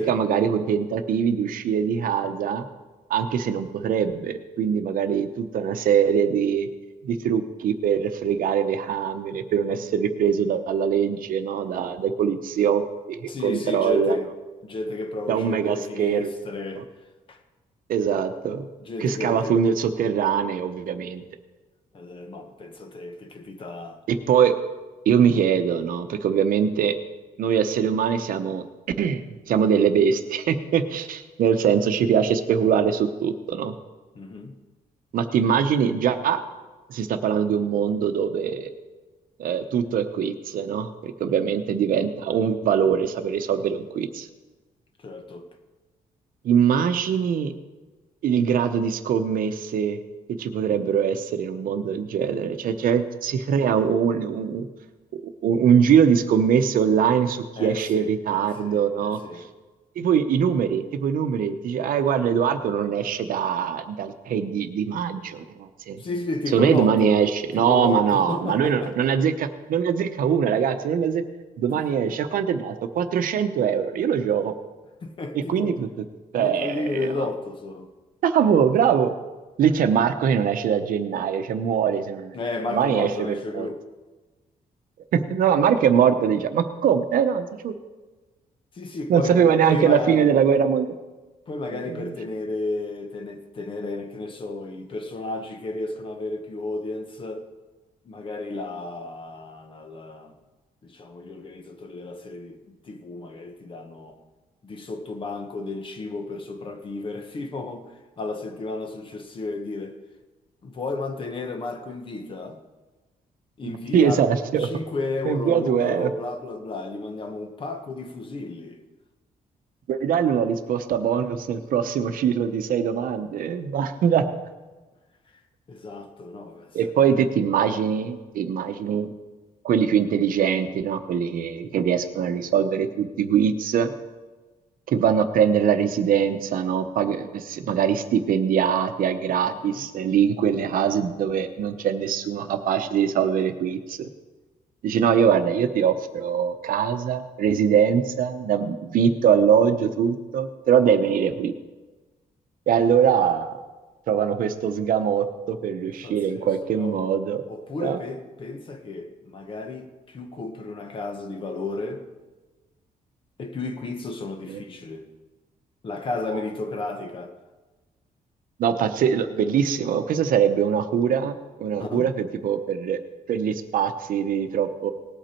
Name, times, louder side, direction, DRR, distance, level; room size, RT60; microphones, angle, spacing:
voice 1, 0.0-2.7 3.1-6.7 7.0-14.2 15.3-16.3 16.8-16.9 17.9-18.7 19.0-21.2 24.1-24.5 25.1-27.0 27.4-28.6 29.0-33.7 35.1-36.4 36.9-38.7 39.4-44.3 46.4-47.5 48.2-50.0 50.3-54.7 55.2-59.2 60.0-66.0 66.5-71.2 71.6-74.5 75.5-75.9 76.3-77.1 78.2-79.1 79.6-82.4 82.7-83.7 85.1-87.7 89.1-91.0 91.7-92.1 113.6-114.7 115.2-116.1 119.9-124.3 126.7-129.1 129.6-133.9 134.9-144.1 144.8-151.5 152.7-153.6 154.1-157.4 157.8-158.0 164.5-164.6 168.6-173.0 173.3-174.9, right 8 dB, 65° right, 9 dB, 0.8 m, -22 dB
voice 2, 13.3-14.3 14.6-16.8 17.3-17.4 18.8-19.6 21.9-24.0 34.1-34.5 41.3-41.6 45.0-45.5 57.6-58.1 58.6-59.5 66.0-67.2 67.5-69.1 71.7-72.2 75.0-75.7 76.4-77.9 82.3-83.8 88.7-90.3 91.5-97.4 98.0-100.3 100.8-104.2 104.6-107.9 108.2-110.0 110.6-112.6 113.6-114.2 114.6-118.8 125.7-127.2 139.4-139.9 156.0-156.5 156.8-157.1 157.5-162.0 163.4-165.1 165.8-167.3 171.8-172.1, left 3 dB, 35° left, 6 dB, 1.1 m, -33 dB
18.5 x 8.1 x 4.5 m, 1.2 s
wide cardioid pair, 175°, 15 cm